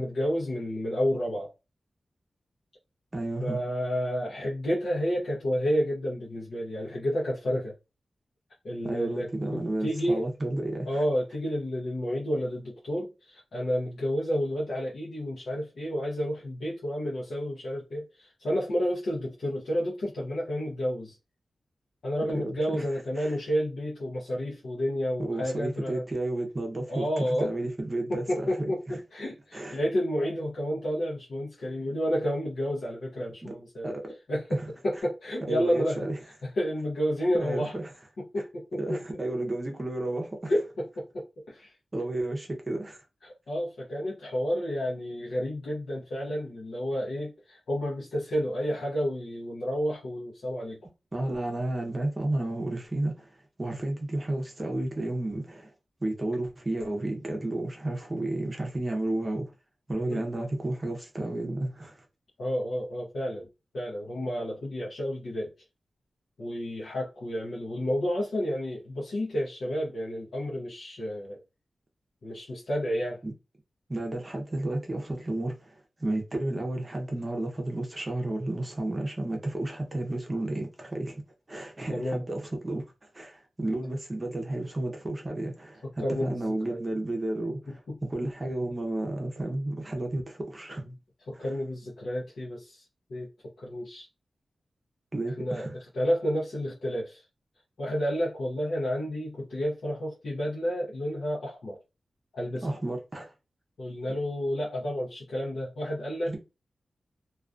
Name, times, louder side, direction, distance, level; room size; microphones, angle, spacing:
voice 1, 0.0-1.5 3.4-7.7 8.6-10.3 10.9-21.2 22.0-26.0 26.9-27.5 28.1-33.9 34.3-34.6 34.8-36.1 36.4-37.7 38.3-39.0 40.5-41.7 43.5-50.8 60.1-60.2 62.4-63.5 63.7-65.5 66.4-71.4 72.2-73.2 81.9-82.3 86.0-86.8 87.7-88.0 88.2-88.3 91.3-92.8 93.1-93.3 93.6-94.1 95.4-97.2 97.8-101.8 102.3-102.7 103.8-106.4, equal, 80° left, 0.6 m, -30 dB
voice 2, 3.1-3.6 8.8-11.0 22.3-22.9 23.2-23.3 25.3-28.5 28.9-29.0 29.5-29.8 33.4-33.5 33.8-34.1 34.5-34.7 35.5-36.2 37.4-37.8 38.8-40.5 41.9-43.0 51.1-55.7 56.0-59.5 59.9-62.0 73.2-73.3 73.9-81.2 81.5-82.8 83.1-87.8 88.1-90.8 91.3-91.5 95.1-95.7 102.6-103.3 106.3-106.4, right 1 dB, 25° right, 0.6 m, -32 dB
2.2 x 2.2 x 2.4 m
wide cardioid pair, 135°, 0 cm